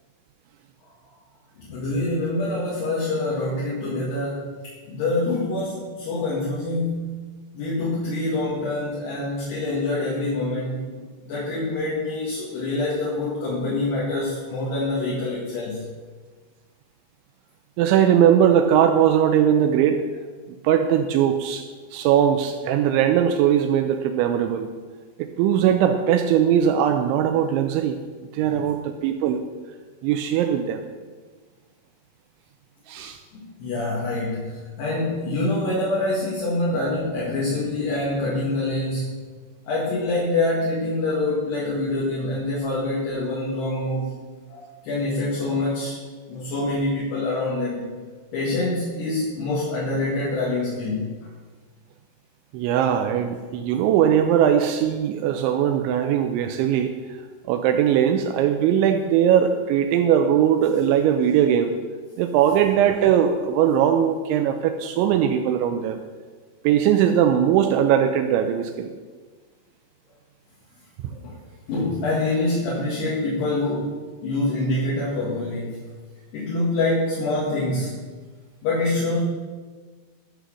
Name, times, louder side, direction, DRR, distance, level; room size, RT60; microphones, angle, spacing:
voice 1, 1.6-7.2 7.5-15.9 28.4-28.7 33.3-39.2 39.7-44.2 44.5-46.0 46.3-47.8 48.3-51.3 71.1-71.4 71.7-73.9 74.2-75.8 76.3-78.0 78.6-79.2, left 2 dB, 65° left, -7 dB, 3.8 m, -26 dB
voice 2, 17.8-20.0 20.6-21.6 21.9-24.7 25.2-28.0 28.3-29.4 30.0-30.8 32.9-33.2 52.5-56.9 57.5-61.7 62.2-66.0 66.6-68.9, right 9 dB, 85° right, 6 dB, 2.8 m, -20 dB
12.5 x 6.4 x 6.4 m, 1.4 s
omnidirectional pair, 5.5 m